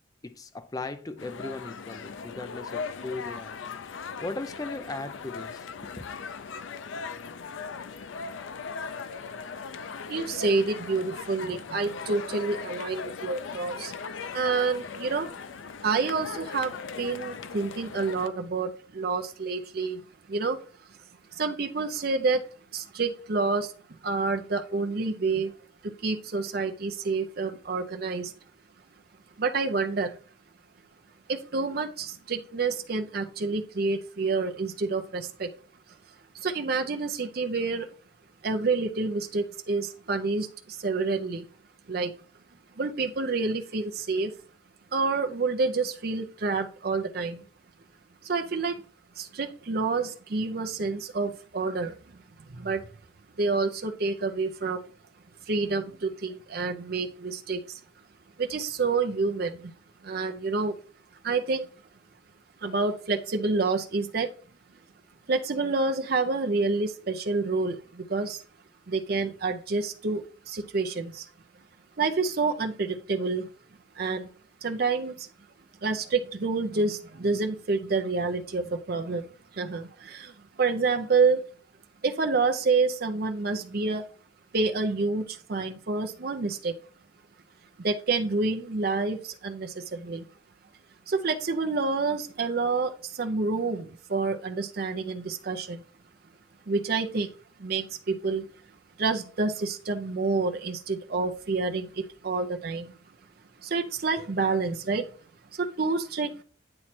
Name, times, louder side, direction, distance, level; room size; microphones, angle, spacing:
voice 1, 0.2-3.6 4.2-6.1, left 3 dB, 20° left, 0.4 m, -37 dB
India outdoor crowd, 1.2-18.3, left 5 dB, 80° left, 0.5 m, -39 dB
voice 2, 10.1-13.9 14.3-15.3 15.8-20.0 20.3-20.6 21.3-22.4 22.7-23.7 24.0-25.5 25.8-28.3 29.4-30.1 31.3-35.5 36.3-37.9 38.4-41.5 41.9-42.1 42.8-44.3 44.9-47.4 48.2-48.8 49.2-51.9 52.5-52.8 53.4-54.9 55.5-57.8 58.4-59.7 60.0-60.7 61.2-61.7 62.6-64.3 65.3-68.4 68.9-71.3 72.0-73.5 74.0-74.3 74.6-75.3 75.8-79.3 79.5-80.3 80.6-81.4 82.0-84.0 84.5-86.7 87.8-90.2 91.1-95.8 96.7-97.3 97.6-98.4 99.0-102.9 103.6-105.1 105.5-106.3, right 4 dB, 50° right, 0.6 m, -28 dB
8.6 x 3.1 x 4.3 m
head